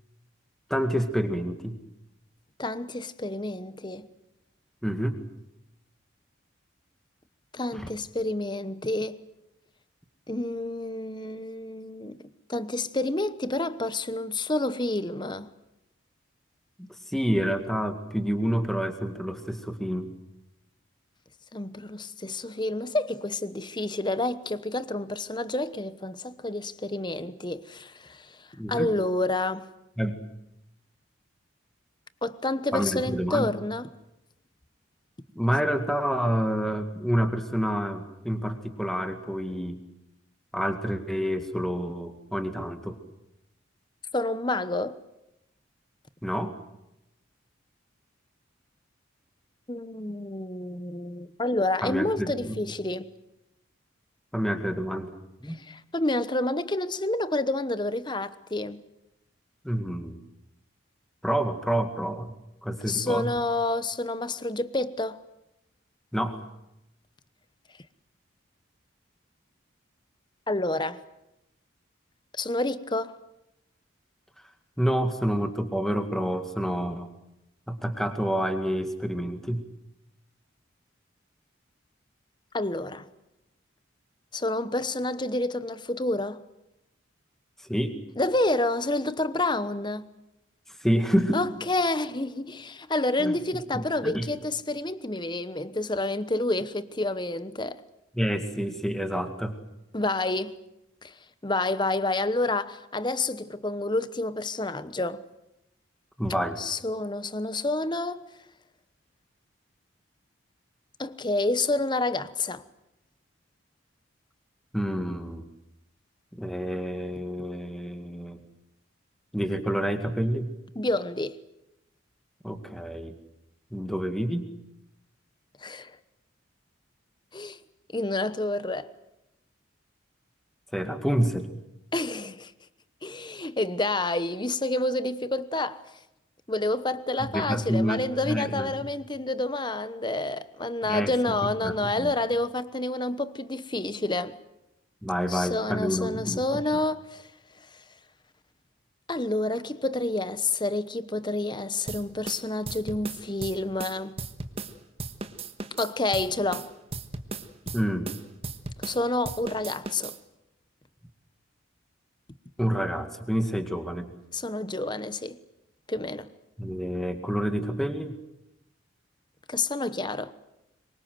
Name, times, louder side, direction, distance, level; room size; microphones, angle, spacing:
voice 1, 0.7-1.8 4.8-5.2 7.7-7.9 16.8-20.1 28.6-28.9 30.0-30.2 32.7-33.5 35.3-39.8 40.5-43.0 46.2-46.5 51.8-52.6 54.3-55.6 59.6-60.2 61.2-62.3 62.6-63.3 66.1-66.4 74.8-77.1 77.7-79.6 87.6-88.0 90.8-91.4 93.2-93.3 93.7-94.3 98.1-99.6 106.2-106.6 114.7-115.5 116.3-118.4 119.3-120.5 122.4-123.1 123.7-124.5 130.7-131.5 137.2-138.7 140.8-141.4 141.6-142.1 145.0-146.8 157.7-158.1 162.6-164.1 166.6-168.2, equal, ahead, 2.0 m, -28 dB
voice 2, 2.6-4.1 7.5-9.2 10.3-12.2 12.5-15.5 21.5-29.7 32.2-33.9 44.1-45.0 49.7-53.1 55.5-58.8 62.9-65.2 70.5-71.0 72.4-73.1 82.5-83.1 84.3-86.4 88.2-90.1 91.3-97.8 99.9-100.5 101.0-101.1 101.4-105.2 106.6-108.2 111.0-112.6 120.7-121.4 125.6-126.0 127.3-127.6 127.9-128.9 131.9-132.5 133.0-135.8 136.5-144.4 145.3-147.3 149.1-154.2 155.8-156.7 158.8-160.1 164.3-165.4 165.9-166.3 169.5-170.3, left 2 dB, 20° left, 1.0 m, -29 dB
sound 1, 151.9-154.7 155.0-159.0 159.2-160.2, right 3 dB, 30° right, 1.5 m, -36 dB
26.0 x 23.5 x 7.8 m
head